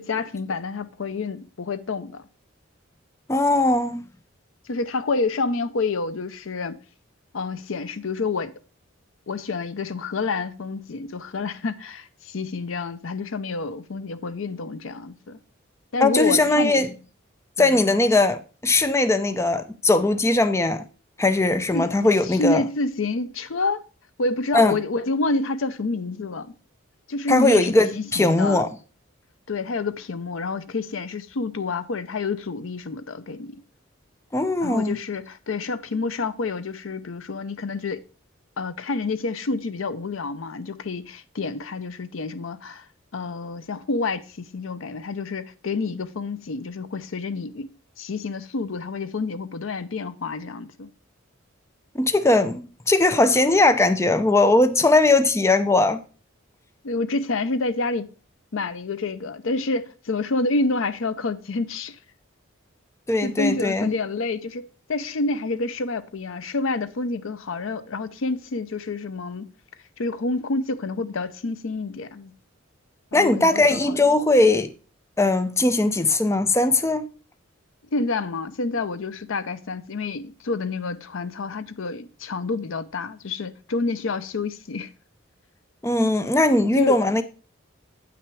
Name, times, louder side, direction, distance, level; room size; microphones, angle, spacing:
voice 1, 0.0-2.3 4.7-6.8 7.3-8.5 9.3-15.4 15.9-16.9 17.6-17.8 21.7-21.9 22.2-23.8 24.2-26.5 27.1-28.6 29.5-33.6 34.6-38.0 38.6-42.8 43.1-47.7 48.0-50.9 56.8-58.1 58.5-62.0 63.2-69.5 70.0-72.3 73.1-74.1 77.9-84.9 86.8-87.0, left 3 dB, 70° left, 0.6 m, -28 dB
voice 2, 3.3-4.0 16.0-16.9 17.6-20.8 21.2-22.6 24.5-24.7 27.3-28.7 34.3-35.0 51.9-56.0 63.1-63.9 73.1-74.7 75.2-77.1 85.8-87.2, left 2 dB, 15° left, 0.4 m, -19 dB
8.6 x 6.0 x 4.7 m
head